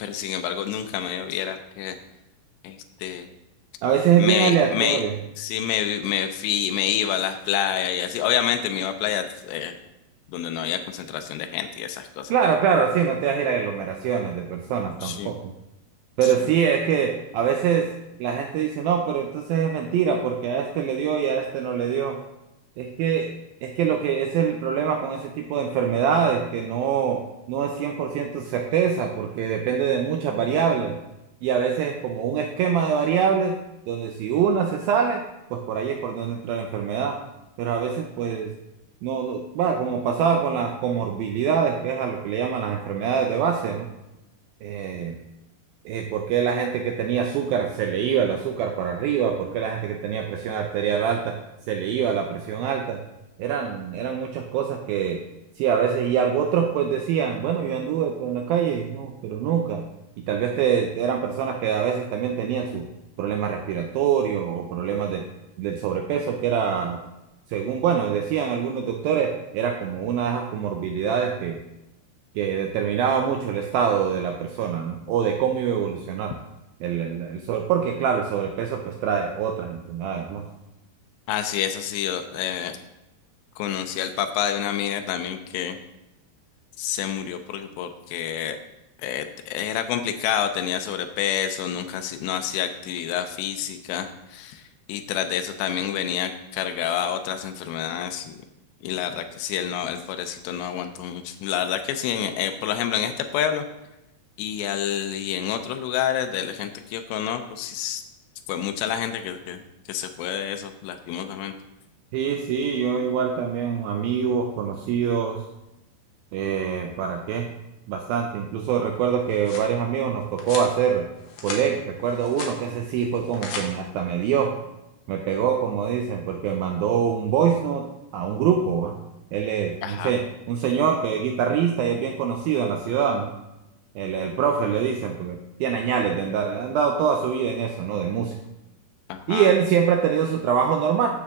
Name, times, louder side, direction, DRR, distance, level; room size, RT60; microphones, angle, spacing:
voice 1, 0.0-2.0 2.6-3.3 4.2-5.0 5.4-9.8 10.3-12.3 15.0-15.3 16.2-16.5 81.3-82.7 83.6-85.8 86.8-88.6 89.0-94.6 94.9-98.4 98.8-103.7 104.4-108.0 108.5-109.6 109.9-111.5 129.8-130.1 139.1-139.5, left 9 dB, 90° left, 7 dB, 2.8 m, -28 dB
voice 2, 3.8-5.1 12.3-15.5 16.2-17.9 18.2-22.2 22.8-23.3 23.6-27.2 27.5-30.9 31.4-33.6 33.9-35.2 35.5-37.2 37.6-38.5 39.0-43.9 44.6-45.2 45.9-51.4 51.7-53.0 53.4-55.2 55.6-59.8 60.2-62.9 63.2-65.3 65.6-67.0 67.5-71.6 72.4-76.3 76.8-80.4 112.1-115.4 116.3-117.5 117.9-121.1 121.4-124.5 125.1-127.9 128.1-129.0 129.3-133.3 134.0-138.4 139.3-141.1, right 8 dB, 80° right, 3 dB, 2.1 m, -24 dB
sound 1, 119.0-119.7 120.4-120.7 121.2-121.6 122.0-122.6 123.1-123.6, left 5 dB, 65° left, 2.0 m, -35 dB
9.3 x 7.0 x 3.6 m, 0.94 s
omnidirectional pair, 4.8 m